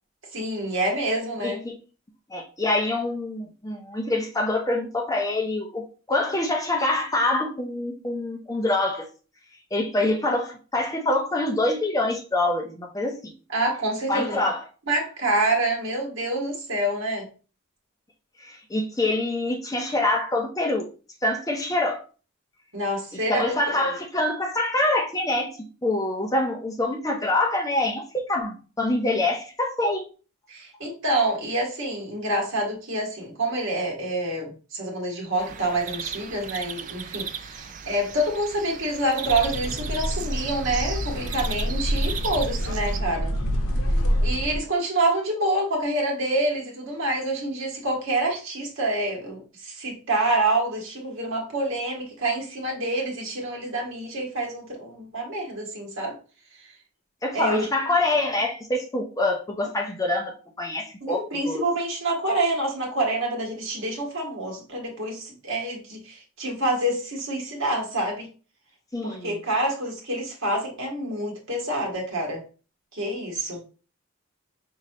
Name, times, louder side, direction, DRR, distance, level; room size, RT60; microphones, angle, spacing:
voice 1, 0.3-1.6 13.5-14.4 14.9-17.3 22.7-23.9 30.5-43.3 44.2-56.1 57.3-57.6 59.6-59.7 61.0-68.3 69.0-72.4 72.9-73.6, right 1 dB, 60° right, -1 dB, 1.5 m, -27 dB
voice 2, 1.4-1.7 2.3-5.8 6.1-9.1 9.7-13.3 14.1-14.6 18.4-20.9 21.2-22.0 23.3-25.5 25.8-30.0 57.2-61.7 68.9-69.4, left 2 dB, 15° left, 2 dB, 0.5 m, -25 dB
sound 1, 35.4-43.0, right 7 dB, 35° right, 0.3 m, -36 dB
sound 2, 39.3-44.6, equal, 85° left, 0.8 m, -26 dB
5.4 x 3.1 x 2.7 m, 0.36 s
head